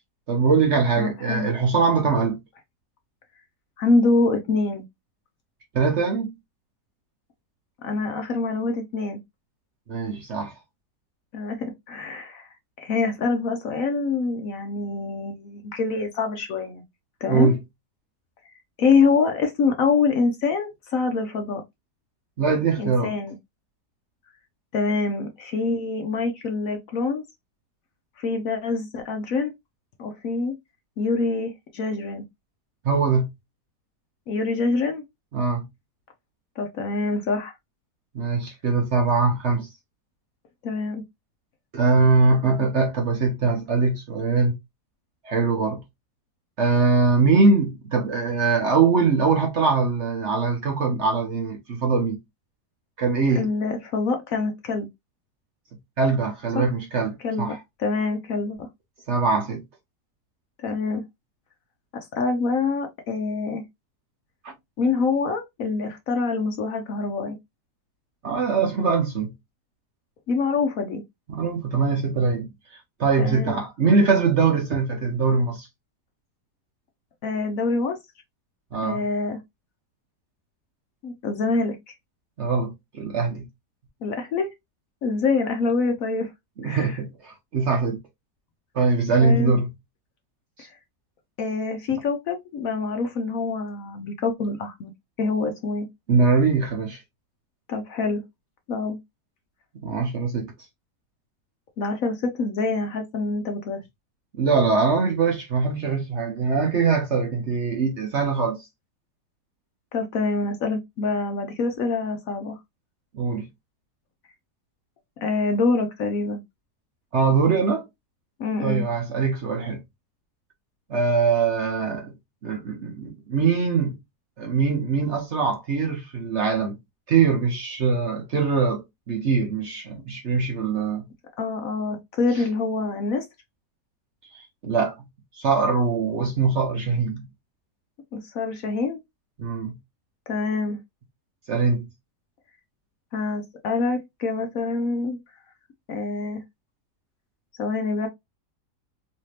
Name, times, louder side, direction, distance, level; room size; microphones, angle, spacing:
voice 1, 0.3-2.4 5.7-6.3 9.9-10.5 17.3-17.6 22.4-23.1 32.8-33.3 35.3-35.7 38.1-39.7 41.7-44.5 45.2-45.8 46.6-52.2 53.0-53.5 56.0-57.6 59.1-59.6 64.4-64.5 68.2-69.3 71.3-72.5 73.0-75.7 78.7-79.0 82.4-83.5 86.6-88.0 88.7-89.7 90.6-90.7 96.1-97.0 99.8-100.5 104.4-108.7 113.1-113.5 117.1-117.9 118.6-119.8 120.9-122.1 122.4-124.0 124.4-126.8 127.1-131.0 132.4-132.5 134.3-135.0 135.3-137.3 139.4-139.8 141.5-141.8, right 4 dB, 55° right, 0.9 m, -22 dB
voice 2, 1.0-1.5 3.8-4.8 7.8-9.2 11.3-12.5 12.8-16.8 17.2-17.5 18.8-21.6 22.8-23.4 24.7-27.2 28.2-29.5 30.0-30.5 31.0-32.2 34.3-35.0 36.6-37.5 40.6-41.0 53.3-54.9 56.5-56.7 57.2-58.7 60.6-61.0 61.9-63.7 64.8-67.4 70.3-71.0 73.2-73.6 77.2-78.0 78.8-79.4 81.0-81.8 84.0-84.5 85.0-86.3 86.6-86.9 89.2-89.5 90.6-90.7 91.4-94.9 95.2-95.9 97.7-98.2 98.7-99.0 101.8-103.8 109.9-112.6 115.2-116.4 118.4-118.8 131.4-133.3 138.1-139.0 140.3-140.8 143.1-145.2 145.9-146.4 147.6-148.1, left 4 dB, 65° left, 0.9 m, -25 dB
3.2 x 2.7 x 3.2 m
omnidirectional pair, 1.8 m